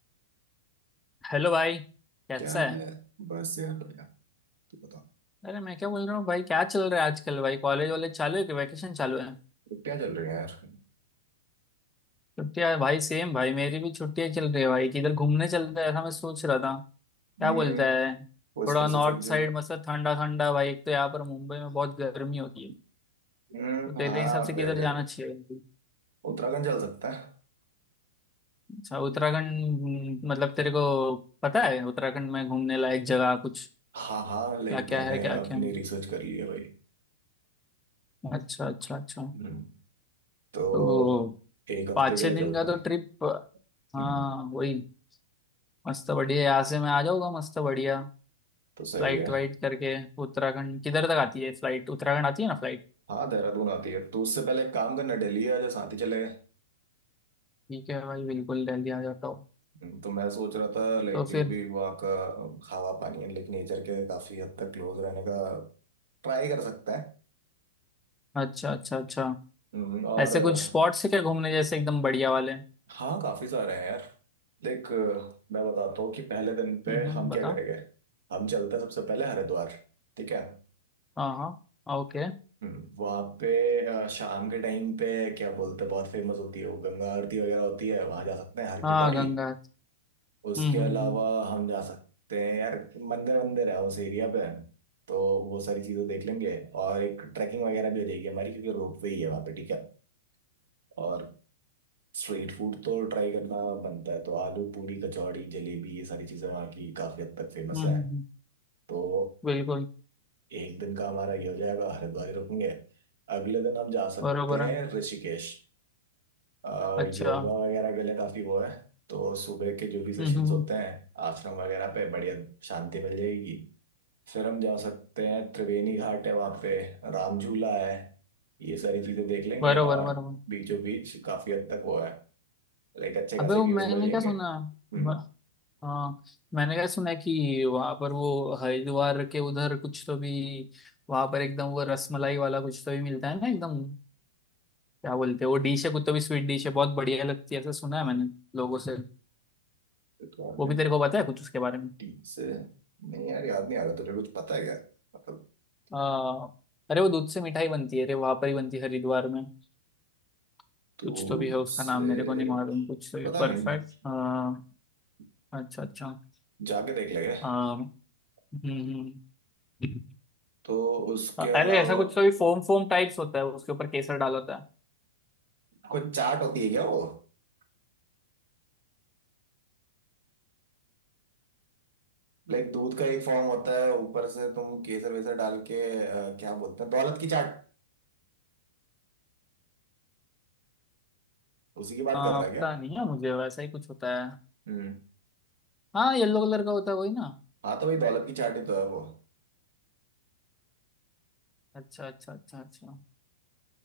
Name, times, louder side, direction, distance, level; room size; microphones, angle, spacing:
voice 1, 1.2-1.8 2.3-2.8 5.4-9.3 12.4-16.8 17.4-18.2 18.7-22.7 23.9-25.6 28.7-33.7 34.7-35.7 38.2-39.3 40.7-41.3 42.0-43.4 43.9-44.8 45.8-48.1 49.0-52.8 57.7-59.4 61.1-61.5 68.3-69.4 70.2-72.6 76.9-77.6 81.2-81.5 81.9-82.3 88.8-89.5 90.6-91.2 107.7-108.2 109.4-109.9 114.2-114.8 117.0-117.5 120.2-120.7 129.6-130.4 133.4-135.2 135.8-136.1 136.5-143.9 145.0-149.0 150.6-151.9 155.9-156.5 156.9-159.5 161.0-164.6 165.5-166.2 167.4-167.9 168.6-169.2 169.8-170.0 171.4-174.6 192.1-194.4 195.9-197.4 201.7-203.0, left 4 dB, 5° left, 0.4 m, -28 dB
voice 2, 2.4-4.1 4.8-5.0 9.7-10.8 17.4-17.9 18.6-19.4 23.5-25.0 26.2-27.3 33.9-36.7 39.3-39.7 40.5-41.2 41.7-42.7 44.0-44.3 48.8-49.4 53.1-56.4 59.8-65.7 66.2-67.1 69.7-70.7 72.9-74.1 74.6-77.8 78.3-79.8 80.2-80.6 82.6-89.3 90.4-92.0 92.3-94.6 95.1-99.9 101.0-101.3 102.1-108.0 108.9-109.3 110.5-112.8 113.3-115.6 116.6-118.8 119.1-123.6 124.3-128.1 128.6-130.1 130.5-132.2 132.9-134.4 134.9-135.2 150.2-150.8 152.0-152.7 153.0-154.8 155.3-155.4 161.0-162.6 163.2-163.8 166.6-167.5 170.6-172.1 175.8-177.2 182.5-187.6 191.8-192.7 194.7-195.0 197.6-199.1, right 5 dB, 75° right, 1.2 m, -31 dB
6.0 x 4.8 x 3.5 m
supercardioid pair, 175°, 0 cm